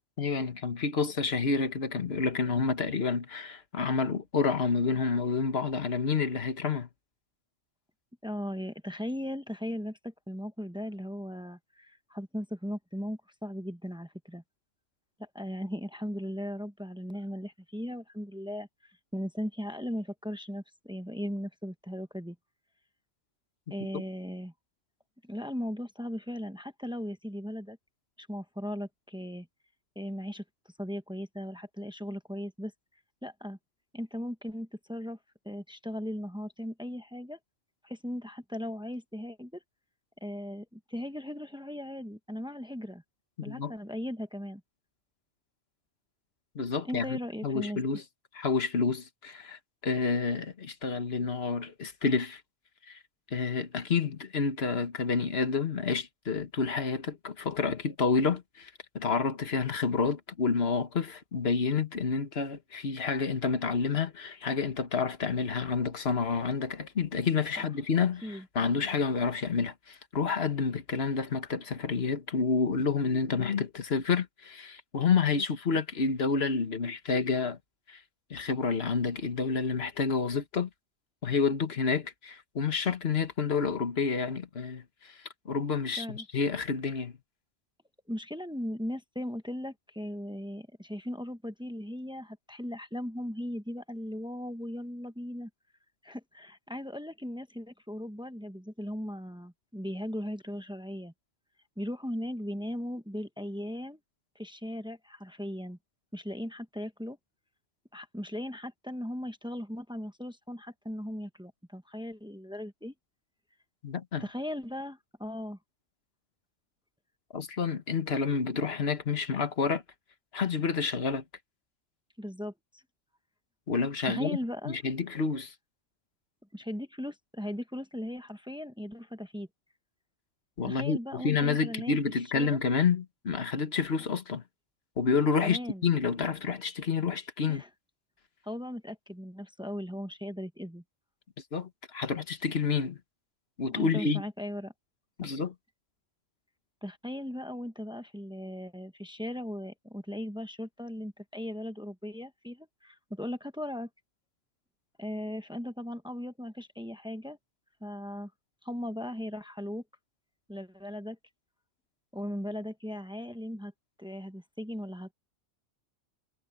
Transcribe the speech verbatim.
ايوه، يعني كان في قصة شهيرة كده، كان بيقول لك ان هما تقريبا عملوا قرعة ما بينهم وما بين بعض على مين اللي هيترمى. اه يا- تخيل تخيل نفسك في الموقف ده، اللي هو حاطط نفسك في الموقف ده. موقف صعب جدا على فكرة. لا يعني الحمد لله يا رب على النعمة اللي احنا فيها، والحمد لله ان الانسان في عقل ما يفكرش نفس يرمي نفسه بالتهلكة دي. إيه. لا الموضوع صعب فعلا. حتى لو يا سيدي بلدك مش موفرة لك إيه، إيه معيشة اقتصادية كويسة، ولا حتى لاقي شغل كويس، بس لا، انت ممكن انت تتصرف، إيه، تشتغل ليل نهار، تعمل اي حاجة بحيث ان انت حتى لو عايز تهاجر، آه، تهاجر هجرة شرعية عادي. أنا مع الهجرة، بالعكس بالظبط. أنا بأيدها كمان. بالظبط أنت إيه يعني رأيك في حوش الناس دي؟ فلوس، حوش فلوس، آه، اشتغل للنهار، استلف. آه، أكيد أنت كبني آدم عشت طول حياتك فترة أكيد طويلة، اتعرضت فيها لخبرات والمواقف بينت إن أنت في حاجة أنت متعلمها، حاجة أنت بتعرف تعملها، عندك صنعة، عندك أكيد أكيد ما فيش حد صح فينا أكيد. ما عندوش حاجة ما بيعرفش يعملها. روح قدم بالكلام ده في مكتب سفريات وقول لهم إن أنت محتاج تسافر، وهم هيشوفوا لك إيه الدولة اللي محتاجة الخبرة اللي عندك، إيه الدولة اللي محتاجة وظيفتك، وهيودوك هناك. ومش شرط إن هي تكون دولة أوروبية يعني، آه، أوروبا مش فعلا. مش هي آخر الدنيا. المشكلة إن الناس زي ما قلت لك، آه، شايفين أوروبا دي اللي هي هتحل أحلامهم، هي دي بقى اللي واو ويلا بينا. عايزة أقول لك الناس هناك في أوروبا، اللي هي بالذات اللي هم بيهاجروا هجرة شرعية، بيروحوا هناك بيناموا بالأيام في الشارع حرفيا، مش لاقيين حتى ياكلوا، ح- مش لاقيين حتى ان هم يشتغلوا في مطعم يغسلوا الصحون، حتى ان هم ياكلوا. انت متخيل لدرجة ايه؟ لأ، تخيل بقى. اه. أصلا أنت لما بتروح هناك مش معاك ورق، محدش بيرضى يشغلك، بالظبط. ولو شغال تخيل بقى. مش هيديك فلوس. مش هيديك فلوس، هيديك فلوس اللي هي حرفيا يدور فتافيت. والله تخيل بقى وفي وانت نماذج مثلا نايم كتير في بتتكلم الشارع. كمان ما أخدتش فلوس أصلا، وبيقول له روح كمان. اشتكيني، لو تعرف تروح تشتكيني روح اشتكيني. هو بقى متأكد من نفسه قوي اللي هو مش هيقدر يتأذي. بالظبط، هتروح تشتكي لمين وتقول وانت مش إيه؟ معاك اي ورق. بالظبط. تخيل بقى وانت بقى في ال- في الشارع، و... وتلاقيك بقى الشرطة اللي انت في اي بلد أوروبية فيها، وتقول لك هات ورقك. آه، فانت طبعا ابيض ما فيش اي حاجه، فهم بقى هيرحلوك لبلدك، ومن بلدك يا عالم هت هتتسجن ولا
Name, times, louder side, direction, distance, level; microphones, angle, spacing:
voice 1, 0.2-6.9 43.4-43.7 46.5-48.0 48.3-52.4 52.9-53.0 53.3-58.7 58.9-77.6 77.9-78.0 78.3-80.7 81.2-87.1 113.8-114.2 117.3-119.8 120.3-121.2 123.7-124.4 124.7-125.5 130.6-134.4 135.0-137.6 141.5-143.0 143.6-144.2 145.2-145.5, left 5 dB, 60° left, 1.7 m, -29 dB
voice 2, 8.2-14.4 15.2-22.4 23.7-24.5 25.2-27.8 28.2-29.5 29.9-30.4 30.8-32.7 33.2-33.6 33.9-35.2 35.4-37.4 37.8-39.6 40.2-43.0 43.4-44.6 46.9-47.8 67.6-67.7 68.2-68.4 86.0-86.2 88.1-95.5 96.0-101.1 101.8-104.0 104.3-105.8 106.1-107.2 107.9-112.9 114.2-115.6 122.2-122.8 124.0-124.8 126.5-129.5 130.7-132.0 132.3-132.6 135.4-135.9 137.5-137.7 138.4-140.8 143.7-144.7 145.2-145.3 146.8-153.9 155.0-157.4 157.8-158.3 158.6-159.8 160.5-161.2 162.1-163.7 164.0-165.1, equal, 5° right, 1.0 m, -38 dB
omnidirectional pair, 1.2 m